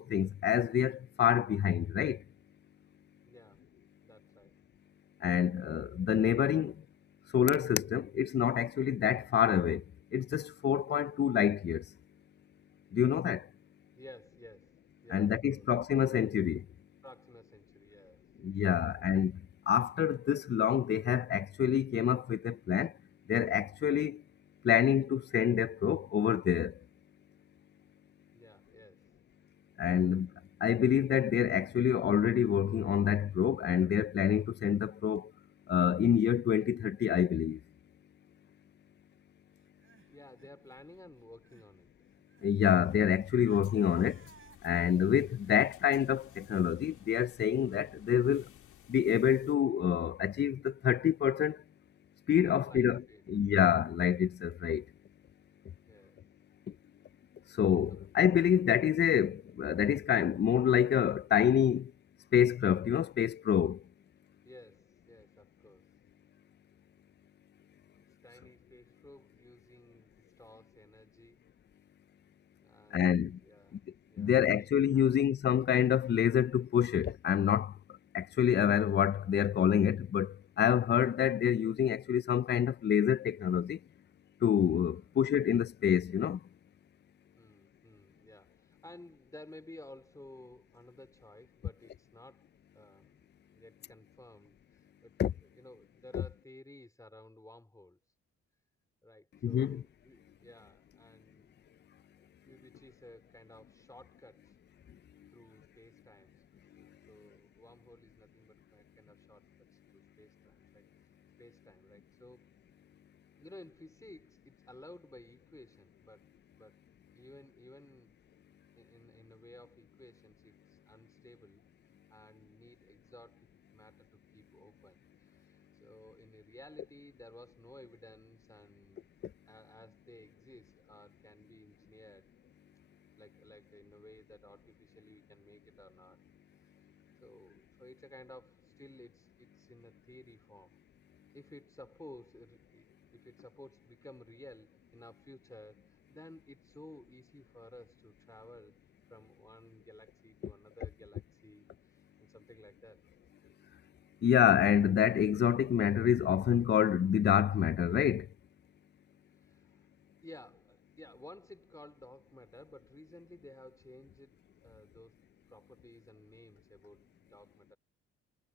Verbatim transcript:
things as we are far behind, right? Yeah, that's right. And uh, the neighboring solar system, it's not actually that far away. It's just four point two light years. Do you know that? Yes, yes, yes. And that is Proxima Centauri. Proxima Century, yes. Yeah, and after this long, they have actually came up with a plan. They're actually planning to send a probe over there, Yeah, yes. and I believe that they're actually already working on that probe, and they're planning to send the probe uh, in year twenty thirty, I believe. Yeah, they are planning and working on it. Yeah, they are actually working on it, and with that kind of technology, they are saying that they will be able to uh, achieve the thirty percent speed of speed. Light Of, speed. yeah, light itself, right? Yes. So I believe that is a uh, that is kind more like a tiny spacecraft, you know, space probe. Yes, yes, of course. It's tiny space probe using the star's energy, and And yeah, they yeah, are actually using some kind of laser to push it. I'm not actually aware what they are calling it, but I have heard that they're using actually some kind of laser technology to uh, push it in the space, you know. mm, mm, yeah. And there may be also another choice, but it's not um, yet confirmed. But you know, there are theories around wormholes, right? So Mhm. yeah, and whi- which is a kind of shortcuts through space times. So wormhole is nothing but ki- kind of shortcuts through space times, right? Space time, right? So you know, in physics, it's allowed by equation, but but even even i- in in a way of equations, it's unstable and need exotic matter to keep open. So in reality, there was no evidence, and a- as they exist or can be engineered, like like in a way that artificially we can make it or not. So so it's a kind of still it's it's in a theory form. If it suppose if it supports become real in our future, then it's so easy for us to travel from one galaxy to another galaxy and something like that. Yeah, and that exotic matter is often called the dark matter, right? Yeah, uh, yeah. Once it called dark matter, but recently they have changed it, uh, those properties and names about dark matter.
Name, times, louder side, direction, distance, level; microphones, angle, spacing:
voice 1, 0.0-2.2 5.2-6.7 7.3-9.8 10.1-11.8 12.9-13.5 15.1-16.6 18.4-19.4 19.7-22.9 23.3-24.2 24.6-26.7 29.8-30.3 30.6-35.3 35.7-37.6 42.4-44.2 44.6-48.4 48.9-51.6 52.3-53.0 53.3-54.8 57.6-61.9 62.3-63.8 72.9-73.4 74.2-77.7 78.1-83.8 84.4-86.4 95.2-95.3 99.4-99.8 154.2-158.3, left 9 dB, 35° left, 0.5 m, -27 dB
voice 2, 3.2-3.7 4.0-4.6 14.0-14.7 15.0-15.7 17.0-18.3 18.7-19.0 28.3-29.1 40.1-41.9 52.4-53.2 55.9-56.2 57.9-58.0 64.4-65.9 68.2-71.4 72.6-73.8 74.1-75.2 84.9-85.2 87.4-93.3 93.6-95.2 95.4-98.0 99.0-101.6 102.2-104.6 105.3-106.4 107.1-109.8 110.2-111.1 111.4-112.5 113.3-116.3 116.5-116.8 117.1-118.2 118.8-121.6 122.1-124.1 124.3-129.1 129.5-132.3 133.2-136.2 136.6-136.7 137.2-140.7 141.3-142.9 143.1-148.8 149.1-152.0 152.3-153.0 159.4-159.9 160.2-164.4 164.6-165.2 165.5-167.8, left 1 dB, 10° left, 3.6 m, -55 dB
Crying sobbing, 39.6-41.8 42.0-47.1, right 6 dB, 45° right, 5.1 m, -64 dB
sound 1, 42.6-49.5, left 12 dB, 75° left, 2.3 m, -58 dB
cardioid pair, 90°, 30 cm